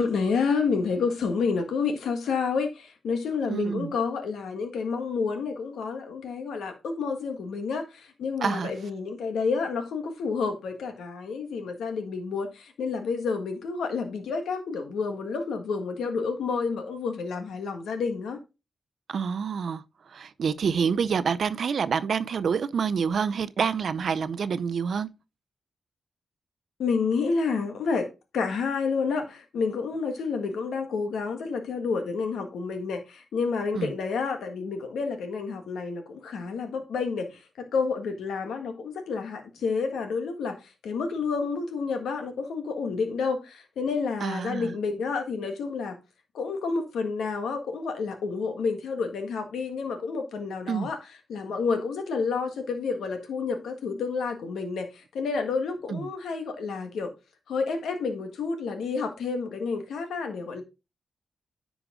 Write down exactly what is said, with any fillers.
Dạo này á, mình thấy cuộc sống mình nó cứ bị sao sao ấy. Nói chung là mình cũng Ừm. có, gọi là, những cái mong muốn này, cũng có là những cái, gọi là, ước mơ riêng của mình á. Nhưng mà À. tại vì những cái đấy á, nó không có phù hợp với cả cái gì mà gia đình mình muốn, nên là bây giờ mình cứ, gọi là, bị bách áp, kiểu, vừa một lúc là vừa muốn theo đuổi ước mơ nhưng mà cũng vừa phải làm hài lòng gia đình á. Ồ! Vậy thì hiện bây giờ bạn đang thấy là bạn đang theo đuổi ước mơ nhiều hơn hay đang làm hài lòng gia đình nhiều hơn? Mình nghĩ là cũng phải cả hai luôn á. Mình cũng nói chung là mình cũng đang cố gắng rất là theo đuổi cái ngành học của mình này. Nhưng mà bên cạnh Ừm. đấy á, tại vì mình cũng biết là cái ngành học này nó cũng khá là bấp bênh này, các cơ hội việc làm á, nó cũng rất là hạn chế và đôi lúc là cái mức lương, mức thu nhập á, nó cũng không có ổn định đâu. Thế nên là gia À. đình mình á, thì nói chung là cũng có một phần nào á, cũng, gọi là, ủng hộ mình theo đuổi ngành học đi, nhưng mà cũng một phần nào đó Ừm. á, là mọi người cũng rất là lo cho cái việc, gọi là, thu nhập các thứ tương lai của mình này. Thế nên là đôi lúc cũng Ừm. hay, gọi là, kiểu, hơi ép ép mình một chút là đi học thêm một cái ngành khác á, để, gọi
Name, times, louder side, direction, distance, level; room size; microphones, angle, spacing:
voice 1, 0.0-18.4 26.8-28.1 28.3-46.0 46.3-51.0 51.3-57.1 57.5-60.6, left 5 dB, 90° left, 1.5 m, -29 dB
voice 2, 3.5-3.9 8.4-8.7 19.1-25.1 33.7-33.9 44.2-44.7 50.7-50.9 55.9-56.1, right 6 dB, 70° right, 0.5 m, -27 dB
9.9 x 5.0 x 3.7 m
cardioid pair, 60°, 0 cm